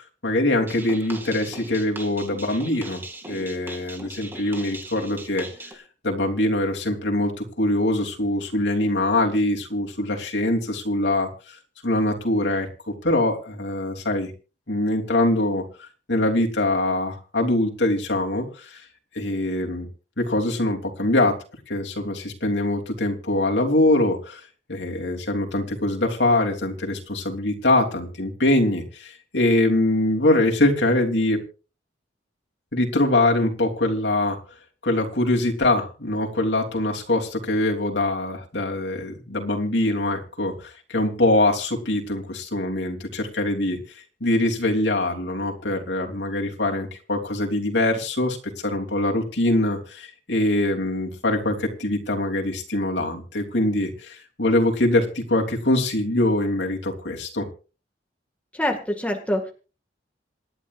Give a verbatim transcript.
Magari anche degli interessi che avevo da bambino. Ehm, ad esempio io mi ricordo che da bambino ero sempre molto curioso su sugli animali, su sulla scienza, sulla sulla natura, ecco. Però, ehm, sai, mhmm, entrando nella vita adulta, diciamo, ehm, le cose sono un po' cambiate, perché insomma si spende molto tempo al lavoro, ehm, si hanno tante cose da fare, tante responsabilità, tanti impegni. Ehm, vorrei cercare di ritrovare un po' quella quella curiosità, no, quel lato nascosto che avevo da da ehm, da bambino, ecco, che è un po' assopito in questo momento, e cercare di di risvegliarlo, no, per eh, magari fare anche qualcosa di diverso, spezzare un po' la routine, ehm, fare qualche attività magari stimolante. Quindi volevo chiederti qualche consiglio in merito a questo. Certo, certo.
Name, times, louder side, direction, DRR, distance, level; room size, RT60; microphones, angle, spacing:
voice 1, 0.2-5.5 6.0-11.3 11.8-12.7 13.0-14.3 14.7-18.8 19.1-19.9 20.2-21.4 21.7-24.4 24.7-31.4 32.7-34.4 34.8-43.8 44.2-48.4 48.6-57.5, left 1 dB, 80° left, 2 dB, 3.2 m, -23 dB
sound 1, 0.7-5.7, right 1 dB, 15° right, 2.8 m, -39 dB
voice 2, 58.5-59.5, left 1 dB, 10° left, 2 dB, 2.0 m, -25 dB
27.0 x 10.5 x 2.5 m, 0.35 s
head